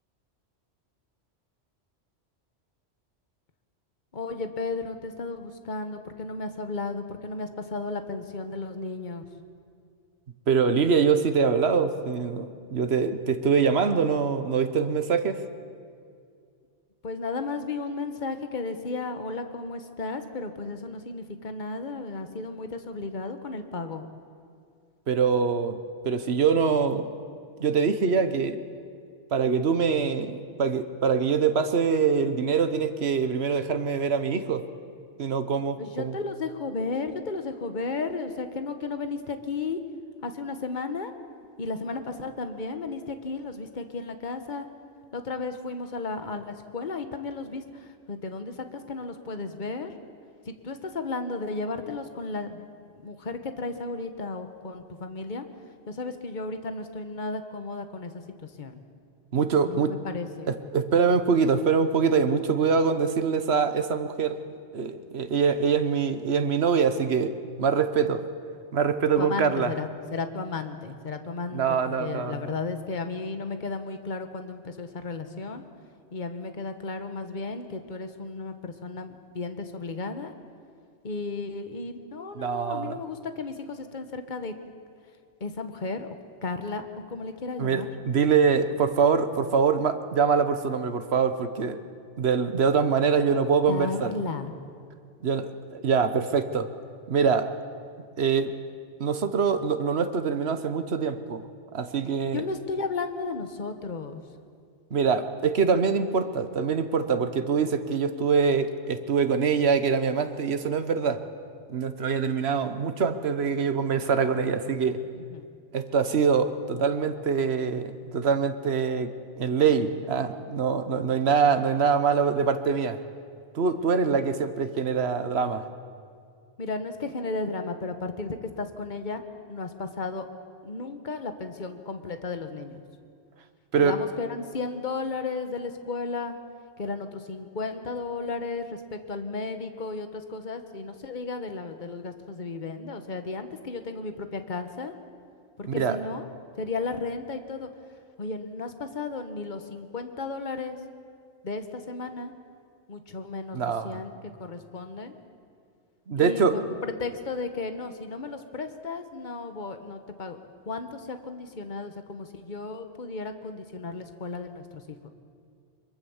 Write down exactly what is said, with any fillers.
Oye, Pedro, te he estado buscando, ¿por qué no me has hablado? ¿Por qué no me has pasado la pensión de los niños? Pero Lilia, yo sí te he hablado, sí, yo te, te estuve llamando, ¿no, no viste los mensajes? Pues nada más vi un mensaje que decía, hola, ¿cómo estás? Pero pues eso no significa nada, has sido muy desobligado con el pago. Pero, pero si yo no, yo te dije ya que para que tú me, para que, para que yo te pase el dinero tienes que primero dejarme ver a mi hijo, si no, ¿cómo, Pues yo te cómo? los dejo ver, yo te los dejo ver, o sea, que no, que no viniste aquí hace una semana y la semana pasada también viniste aquí, los viste aquí en la casa, la otra vez fuimos a la, a la escuela y también los viste. Pues, ¿de dónde sacas que no los puedes ver? Si tú estás hablando de llevártelos con la mujer que traes ahorita o con tu familia, ya sabes que yo ahorita no estoy nada cómoda con esa situación. Mucho, No me mu- parece. es- espérame un poquito, espérame un poquito, hay mucho cuidado con decirle a esa mujer, eh, eh, ella, ella es mi, ella es mi novia, así que más respeto, más respeto Tu con amante será, Carla. será tu amante, será tu amante, No, no, porque la verdad no. es que a mí no me queda muy claro cuándo empezó esa relación y a mí me queda claro más bien que tú eres una persona bien desobligada y, y no, no, no, a mí no me No, gusta que mis hijos estén cerca de esa mujer o Carla o como le quiera mira, llamar. dile, por favor, por favor, ma- llámala por su nombre, por favor, porque de, de otras maneras yo no puedo conversar. Carla. Yo, no- ya, perfecto. Mira, eh, nosotros, lo, lo nuestro terminó hace mucho tiempo, así Yo no que, estoy hablando de nosotros. mira, es que también importa, también importa, porque tú dices que yo estuve, estuve con ella, que era mi amante, y eso no es verdad. Nuestro había terminado mucho antes de que yo conversara con ella, así que Ujú. esto ha sido totalmente, totalmente en ley. ¿Ah? No, no, no hay nada, no hay nada malo de parte mía. Tú, tú eres la que siempre genera drama. Mira, no es que genere drama, pero a partir de que estás con ella, no has pasado nunca la pensión completa de los niños. Pero, Quedamos que eran cien dólares de la escuela, que eran otros cincuenta dólares respecto al médico y otras cosas, y no se diga de, la, de los gastos de vivienda. O sea, de antes que yo tengo mi propia casa, porque si no, mira, sería la renta y todo. Oye, no has pasado ni los cincuenta dólares de esta semana, mucho menos los cien que no. corresponden. De Y con hecho, pretexto de que no, si no me los prestas, no voy, no te pago. ¿Cuánto se ha condicionado? O sea, como si yo pudiera condicionar la escuela de nuestros hijos.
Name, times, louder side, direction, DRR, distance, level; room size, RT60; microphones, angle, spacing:
voice 1, 4.1-9.2 17.0-24.0 35.8-39.8 40.2-41.1 41.6-44.7 45.1-49.9 50.5-55.4 55.9-58.1 58.4-58.8 59.6-60.5 69.2-71.7 72.0-75.6 76.1-80.3 81.0-84.5 85.4-86.1 86.4-87.9 93.7-94.6 102.3-104.2 115.3-115.5 123.9-124.2 126.6-129.2 129.5-130.2 130.6-132.8 133.8-136.4 136.8-144.9 145.6-146.2 146.6-147.7 148.2-150.8 151.4-152.3 152.9-155.2 156.2-160.4 160.6-165.1, left 3 dB, 45° left, 7 dB, 1.4 m, -34 dB
voice 2, 10.5-15.4 25.1-27.1 27.6-28.6 29.3-34.7 35.2-36.2 59.3-59.9 60.5-64.3 64.7-67.3 67.6-68.2 68.7-69.7 71.5-72.5 82.3-82.9 87.6-91.8 92.2-94.1 95.2-96.7 97.1-97.5 98.2-98.5 99.0-101.5 101.7-102.4 104.9-111.2 111.7-115.0 115.7-123.0 123.5-125.6 133.7-134.0 145.7-146.0 153.5-154.0 156.1-156.6, right 6 dB, 65° right, 10 dB, 1.3 m, -24 dB
23.0 x 22.0 x 7.2 m, 2.3 s
omnidirectional pair, 1.2 m